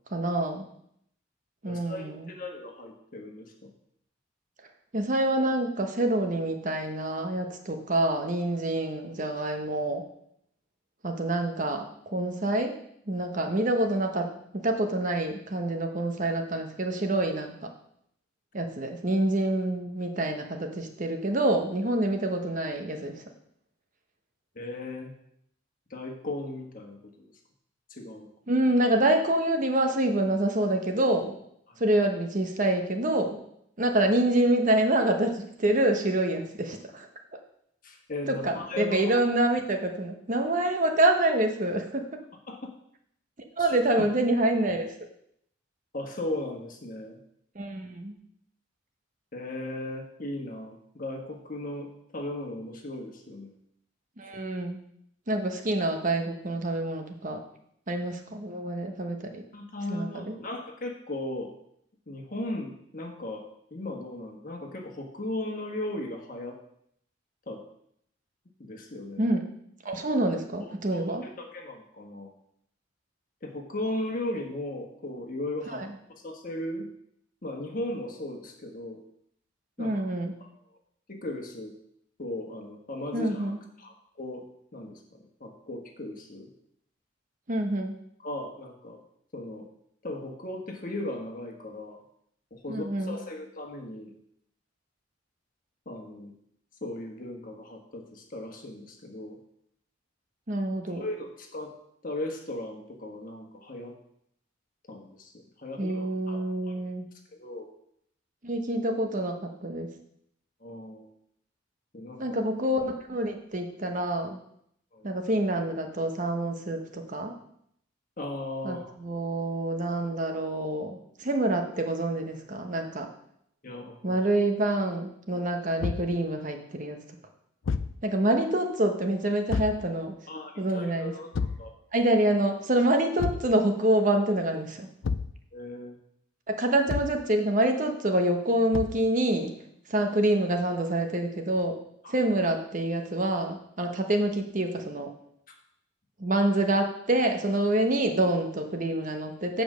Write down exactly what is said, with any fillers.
かな。う野菜ってん。何が入ってるんですか？野菜はなんかセロリみたいなやつとか、人参、じゃがいも、あとなんか根菜なんか見たことなかっ、見たことない感じの根菜だったんですけど、白いなんかやつです。人参みたいな形してるけど、日本で見たことないやつでした。えー、大根みたいなことですか？違うのかうん、なんか大根よりは水分なさそうだけど、それより小さいけど、なんか人参みたいな形してる白いやつでした。な。えー、名とか、なんかい前は？ろんな見たことない。名前わかんないです。日本で多分手に入んないです。あ、そうなんですね。うん。えー、いいな。外国の食べ物面白いですよね。うん。なんか好きな外国の食べ物とかありますか？今まで食べたり食べ物、した中で。なんか結構、日本、なんか、今どうなの、なんか結構北欧の料理が流行ったんですよね。うん。あ、そうなんですか？例えば。東京だけなのかな。で、北欧の料理も、こう、いろいろ発はい。酵させる、まあ日本もそうですけど、うなんか、んピクルスを、あの、甘うん。うんうん。酢じゃなくて発酵、なんですかね、発酵ピクルスうんうん。が、なんか、その、多分北欧って冬が長いから、保存うんうん。させるために、あの、そういう文化が発達したらしいんですけど、なるほど。そういうのを使ったレストランとかはなんか流行ったんですよね。はや、へ今も多分あるんでえ。すけど、え、聞いたことなかったです。あーでなんか、なんか北欧の料理って言ったら、なんかフィンランドだとサーモンスープとか、あああ、と、なんだろう。セムラってご存知ですか？なんか、いや、わかんない。丸いパンの中にクリーム入ってるやつとか。なんかマリトッツォってめちゃめちゃ流行ったのああ、ごイタリアの存知ないですか？なんか、あ、イタリアの、そのマリトッツォの北欧版っていうのがあるんですよ。えー、形もちょっと違う。マリトッツォは横向きにサークリームがサンドされてるけど、セムラっていうやつは、あの、縦向きっていうかその、バンズがあって、その上にドーンとクリームが乗ってて、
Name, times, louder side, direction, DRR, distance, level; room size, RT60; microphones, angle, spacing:
voice 1, 0.1-0.7 1.6-2.3 4.9-10.0 11.0-12.7 13.1-14.3 14.5-17.7 18.5-23.2 28.5-31.3 31.8-33.4 33.8-37.1 38.3-42.1 43.6-44.9 47.5-48.2 54.2-54.8 55.3-57.4 57.9-59.4 59.9-60.3 69.2-69.5 69.8-71.3 75.7-75.9 79.8-80.3 83.1-83.6 87.5-88.0 92.7-93.2 100.5-101.0 105.8-107.1 108.4-109.9 112.2-114.4 115.0-117.3 118.6-123.1 124.0-127.0 128.0-130.1 130.6-131.1 131.9-134.9 136.5-139.5 139.9-141.7 142.1-145.1 146.2-149.6, right 1 dB, 40° right, 4 dB, 1.0 m, -26 dB
voice 2, 1.6-3.7 24.5-25.1 25.9-27.0 27.9-28.3 31.7-31.8 37.8-39.2 42.5-42.7 43.6-43.7 44.0-44.1 45.9-47.2 49.3-53.5 59.5-61.5 62.1-66.6 67.5-67.6 68.6-69.3 69.9-70.0 70.6-72.3 73.4-75.8 76.1-76.9 77.4-79.0 79.8-80.1 80.4-80.5 81.1-81.7 82.2-84.4 84.7-86.5 88.2-89.0 89.3-89.7 90.0-92.0 92.5-94.1 95.8-96.3 96.8-99.4 100.9-101.7 102.0-103.9 104.9-105.3 105.6-106.7 107.4-107.7 110.6-111.1 111.9-112.2 114.9-115.1 118.2-118.9 123.6-124.2 130.3-131.7 135.5-136.0 142.0-142.1 145.5-145.6, left 1 dB, 40° left, 3 dB, 1.3 m, -37 dB
Thump thud, 125.8-126.2 127.6-128.0 129.5-129.8 131.3-131.7 133.2-133.5 135.0-135.4 136.9-137.2 138.7-139.1, left 5 dB, 75° left, 0.4 m, -30 dB
8.8 x 5.2 x 6.2 m, 0.70 s
head